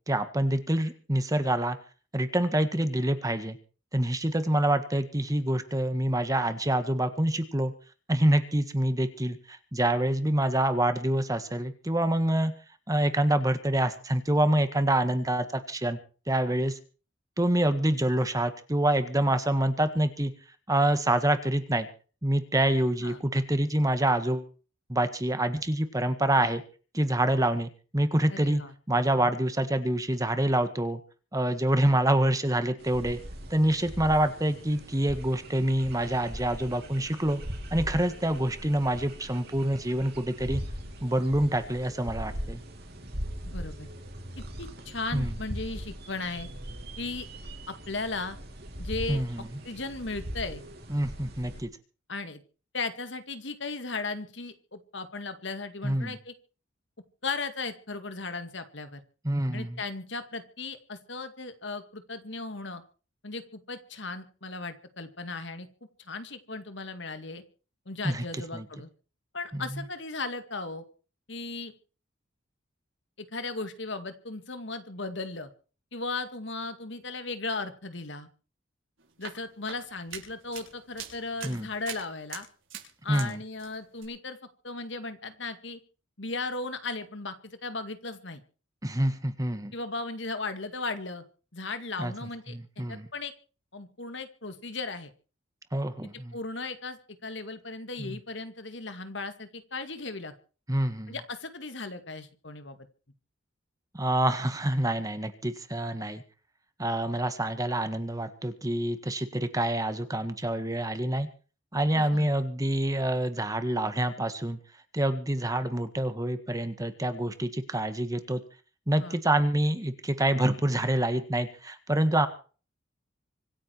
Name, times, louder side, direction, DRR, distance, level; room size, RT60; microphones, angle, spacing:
voice 1, 0.1-1.8 2.1-3.6 3.9-7.7 8.1-12.5 12.9-16.0 16.3-16.8 17.4-20.3 20.7-21.9 22.2-24.5 24.9-26.6 26.9-28.6 28.9-31.0 31.3-33.2 33.5-37.4 37.7-40.6 41.0-42.6 45.1-45.3 49.1-49.5 50.9-51.7 55.8-56.2 59.2-59.8 68.0-68.7 69.5-69.9 81.4-81.7 83.1-83.4 88.8-89.7 92.0-93.1 95.7-96.4 98.0-98.2 100.7-101.2 103.9-106.2 106.8-111.3 111.7-114.6 114.9-118.4 118.9-122.3, right 1 dB, 15° right, 10 dB, 1.7 m, -26 dB
voice 2, 28.3-28.7 43.4-43.9 44.4-46.5 47.0-47.3 47.7-48.4 48.8-49.2 49.6-50.6 52.1-52.4 52.7-56.3 57.2-59.0 59.5-62.8 63.2-65.7 66.0-67.4 67.9-68.9 69.3-70.8 71.3-71.7 73.2-75.5 75.9-78.3 79.2-82.5 83.0-84.4 84.6-85.8 86.2-88.4 89.7-91.2 91.5-93.3 93.7-95.1 96.3-100.3 101.1-102.8 112.0-112.3 119.0-119.2, left 3 dB, 65° left, 10 dB, 2.1 m, -36 dB
sound 1, 32.8-51.6, equal, 55° right, 3.7 m, -40 dB
sound 2, 79.0-83.3 83.6-84.1, right 8 dB, 80° right, 6.1 m, -44 dB
25.5 x 9.3 x 4.6 m, 0.37 s
head